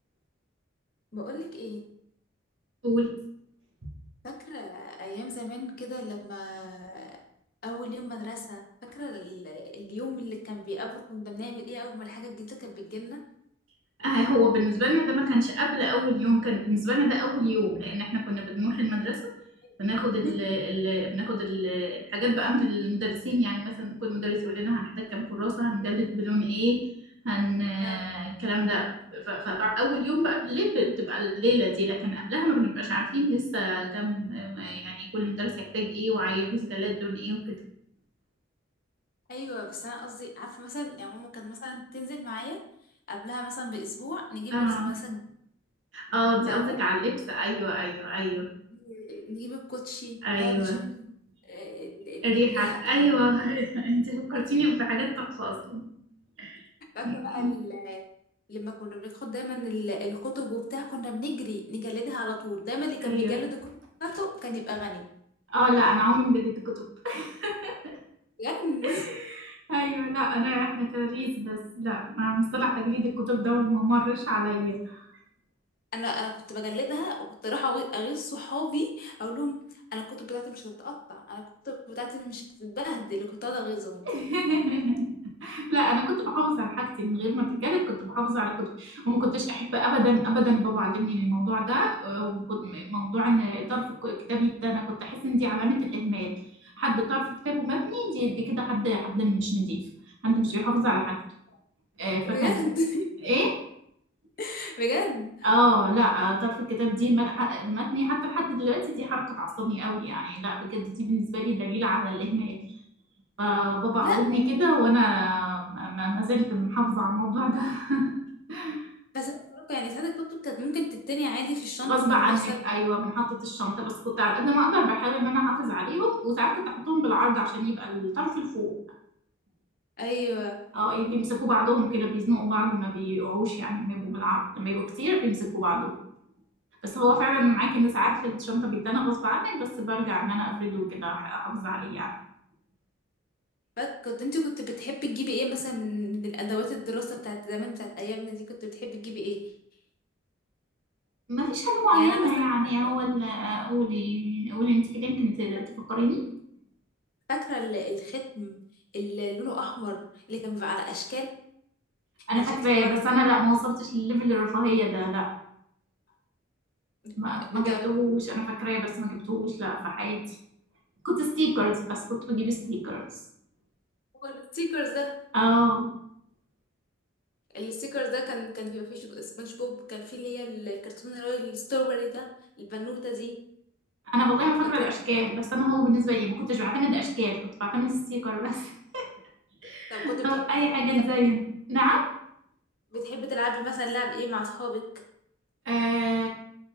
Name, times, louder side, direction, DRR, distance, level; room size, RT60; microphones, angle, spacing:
voice 1, 1.1-1.9 4.2-7.2 7.6-8.6 8.9-13.2 20.2-20.4 27.8-28.0 39.3-42.6 43.1-45.2 46.5-46.7 48.7-51.1 51.5-52.8 53.4-53.5 56.9-58.0 58.5-63.7 64.0-65.0 68.4-69.0 75.9-79.6 79.9-84.1 102.2-103.1 104.4-105.5 114.0-114.4 119.1-122.6 130.0-130.6 143.8-149.5 151.9-152.3 152.8-152.9 157.3-158.6 158.9-161.3 162.4-163.0 167.0-167.2 167.5-167.9 174.2-175.2 177.5-182.3 182.6-183.4 184.7-184.9 189.9-190.3 190.6-191.0 192.9-194.8, left 2 dB, 45° left, 2 dB, 0.6 m, -33 dB
voice 2, 14.0-19.1 19.8-26.8 27.2-37.5 44.5-44.9 45.9-48.5 50.2-50.8 52.2-55.9 56.4-56.6 57.0-57.5 63.0-63.4 65.5-68.0 68.8-75.0 84.1-96.3 96.8-99.8 100.2-101.1 102.0-102.6 103.2-103.5 105.4-112.6 113.4-118.1 118.5-118.9 121.8-128.7 130.7-135.9 136.8-142.1 151.3-155.6 155.9-156.2 162.3-165.3 167.2-170.4 171.0-173.0 175.3-175.9 184.1-189.1 189.6-191.4 191.7-192.1 195.7-196.3, equal, 80° right, -1 dB, 1.1 m, -26 dB
4.9 x 3.4 x 2.2 m, 0.70 s
head